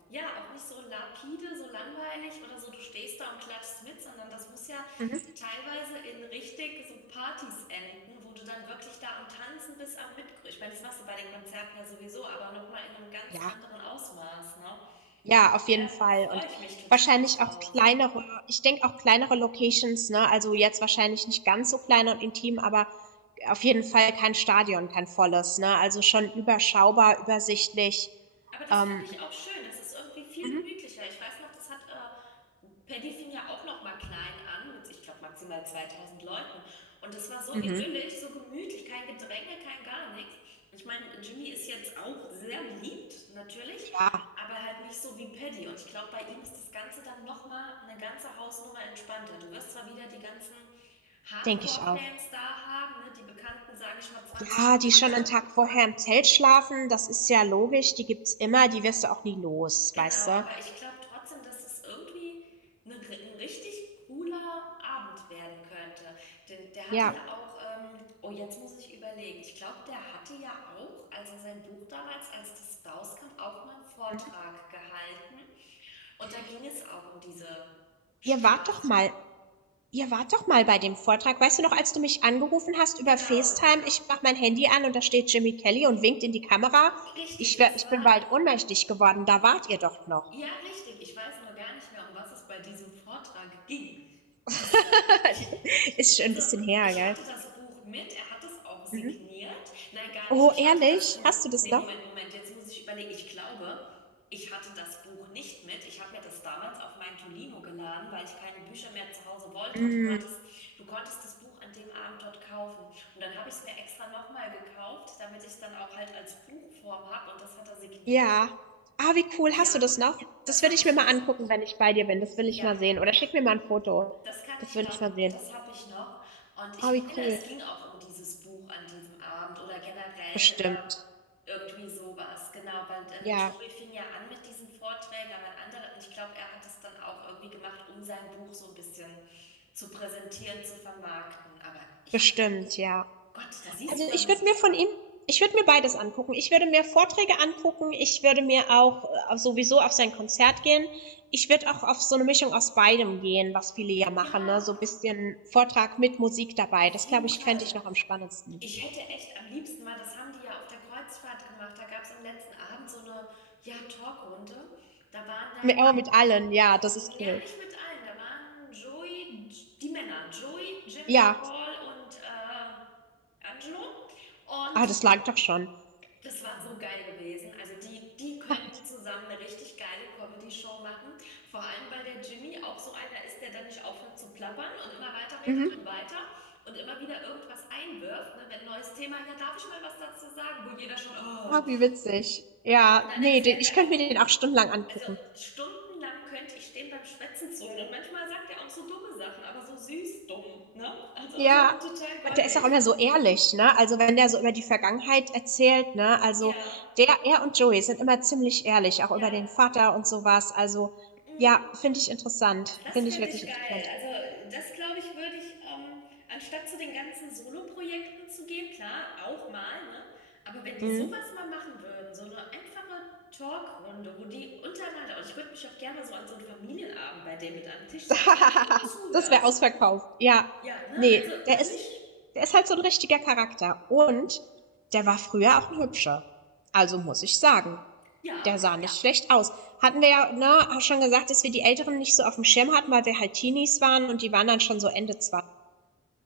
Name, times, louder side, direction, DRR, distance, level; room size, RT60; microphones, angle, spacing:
voice 1, 0.1-15.2 15.7-17.7 28.5-32.4 32.9-54.6 55.0-55.2 59.9-63.8 64.1-77.7 78.2-79.1 83.0-83.5 87.1-88.1 89.3-89.5 90.3-94.2 94.6-94.7 95.3-95.4 96.2-96.5 96.8-104.0 104.3-118.2 119.5-119.8 120.5-121.2 122.5-122.7 124.2-130.9 131.5-142.2 143.3-144.3 154.2-154.6 156.8-157.7 158.6-165.9 166.9-172.8 173.4-174.9 176.2-191.8 193.0-193.9 195.0-202.7 206.4-206.8 209.1-209.4 211.3-211.6 212.7-223.0 223.3-229.4 230.6-232.0 238.2-238.5, left 1 dB, 45° left, -3 dB, 4.7 m, -41 dB
voice 2, 15.3-16.4 16.9-22.9 23.4-28.1 28.7-29.0 30.4-30.6 37.6-37.8 43.9-44.2 51.5-52.0 54.5-60.4 66.9-67.1 78.3-78.6 78.8-79.1 79.9-87.0 87.4-90.3 94.5-95.3 95.6-97.1 98.9-99.1 100.3-101.8 109.8-110.2 118.1-118.5 119.0-120.1 120.5-124.1 124.8-125.3 126.8-127.4 130.4-130.8 133.3-133.5 142.1-143.1 143.9-144.9 145.3-154.8 155.0-158.6 165.6-167.4 171.1-171.4 174.8-175.7 178.5-178.6 185.5-185.7 191.5-194.9 201.4-201.7 202.4-206.5 207.0-210.9 211.4-213.2 220.8-221.1 228.1-228.8 229.1-230.5 231.0-231.6 232.4-234.4 234.9-236.2 236.7-237.8 238.4-239.5 239.8-245.4, right 6 dB, 45° right, 20 dB, 0.5 m, -23 dB
20.5 x 15.0 x 8.4 m, 1.3 s
head